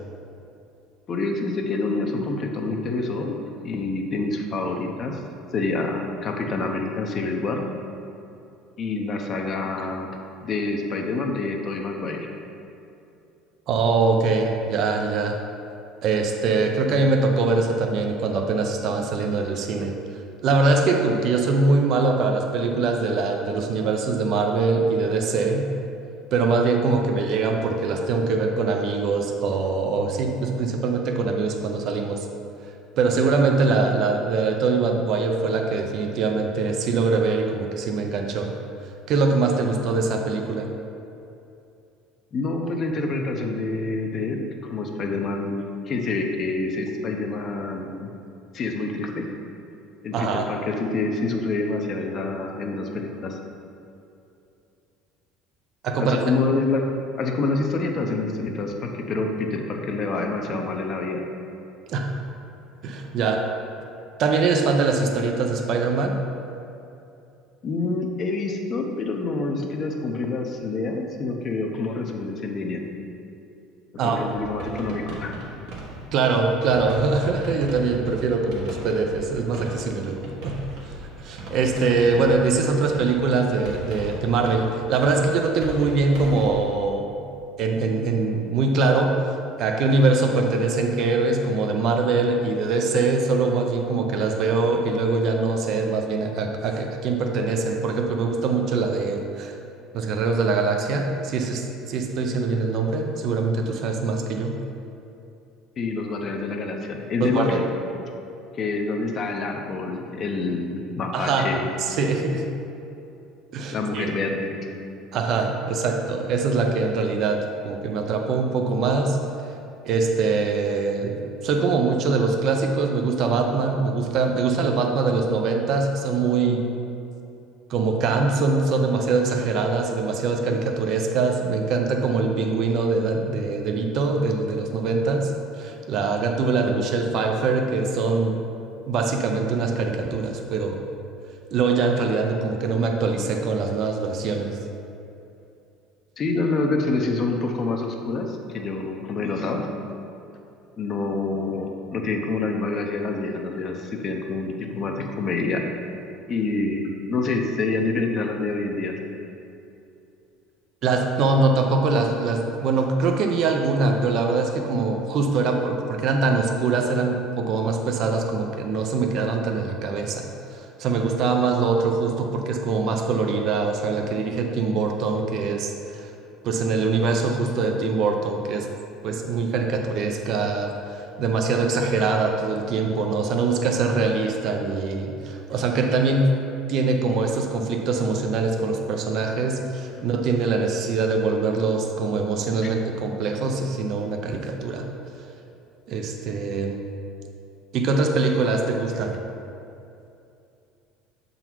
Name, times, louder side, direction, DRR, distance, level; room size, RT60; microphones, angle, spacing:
voice 1, 1.1-3.4 3.6-5.2 5.5-7.7 8.8-10.1 10.4-12.3 42.3-45.6 45.9-48.1 48.5-49.3 50.0-53.4 56.0-56.8 57.2-61.2 67.6-72.8 74.0-75.4 105.8-107.6 108.5-111.7 113.7-114.6 146.2-149.7 150.8-155.6 156.3-159.0 192.6-192.7, left 3 dB, 40° left, 2 dB, 0.7 m, -27 dB
voice 2, 13.7-15.4 16.0-20.0 20.4-25.7 26.3-32.3 33.0-38.6 39.1-40.7 50.1-50.5 55.8-56.2 61.9-62.2 62.8-63.5 64.2-66.2 74.0-74.2 76.1-80.9 81.2-87.1 87.6-89.2 89.6-99.5 99.9-104.6 107.2-107.7 111.1-111.5 111.8-112.5 113.5-114.1 115.1-119.2 119.8-126.7 127.7-138.4 138.9-140.8 141.5-144.6 160.8-176.1 176.4-178.7 179.0-186.4 186.7-194.9 195.9-196.8 197.7-199.2, right 4 dB, 50° right, 3 dB, 0.5 m, -23 dB
sound 1, 74.2-86.8, right 1 dB, 75° right, 1.4 m, -38 dB
6.8 x 3.9 x 4.5 m, 2.7 s
cardioid pair, 125°, 0 cm